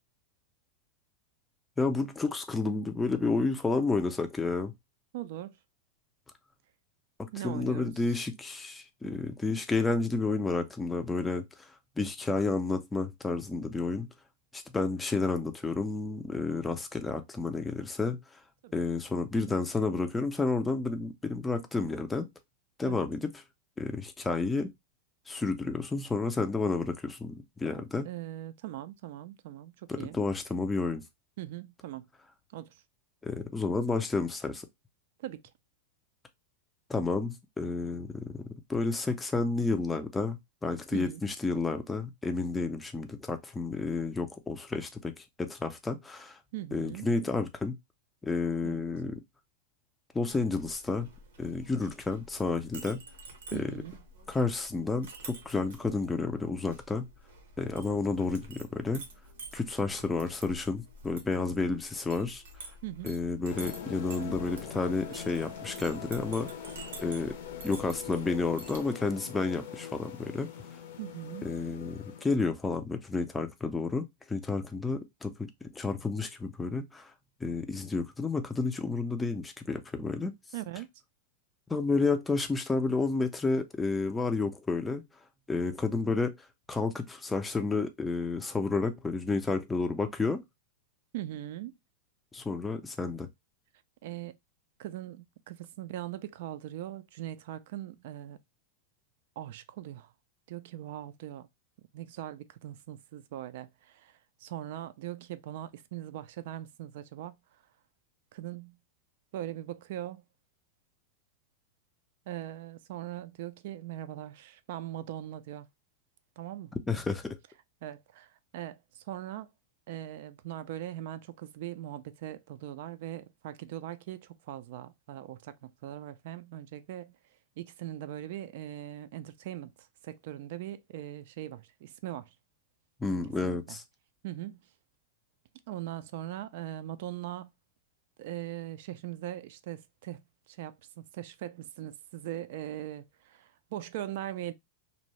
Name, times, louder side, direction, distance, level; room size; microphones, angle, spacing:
voice 1, 1.8-4.7 7.2-11.4 12.0-14.1 14.5-18.2 18.7-22.3 22.8-23.3 23.8-24.7 25.3-28.1 29.9-31.0 33.2-34.6 36.9-45.1 45.4-46.4 46.7-47.8 48.2-49.2 50.1-51.1 51.4-53.0 53.5-53.7 54.3-57.1 57.6-59.0 59.5-62.4 63.0-66.5 67.0-67.4 67.6-70.5 71.4-77.0 77.4-80.3 81.7-85.0 85.5-86.3 86.7-90.4 92.3-93.3 116.9-117.4 133.0-133.8, left 3 dB, 10° left, 0.4 m, -31 dB
voice 2, 5.1-5.6 7.3-7.9 9.0-9.2 18.6-18.7 22.8-23.1 28.0-30.2 31.4-32.1 32.5-32.7 35.2-35.4 40.9-41.2 46.5-47.1 48.6-48.8 53.5-54.0 62.8-63.2 71.0-71.5 80.5-80.9 91.1-91.7 94.0-94.3 94.8-98.4 99.4-100.1 100.5-101.5 101.9-104.1 104.4-107.4 108.3-108.8 109.3-110.2 112.3-115.7 116.4-116.7 117.8-119.5 119.9-127.2 127.6-129.7 130.0-132.3 133.4-133.8 134.2-134.6 135.7-137.5 138.2-140.2 140.5-144.5, right 13 dB, 60° right, 0.3 m, -40 dB
Chink clink, 50.3-68.8, right 2 dB, 90° right, 0.8 m, -49 dB
sound 1, 63.5-72.3, left 8 dB, 65° left, 0.5 m, -43 dB
2.6 x 2.0 x 3.0 m
supercardioid pair, 145°, 0 cm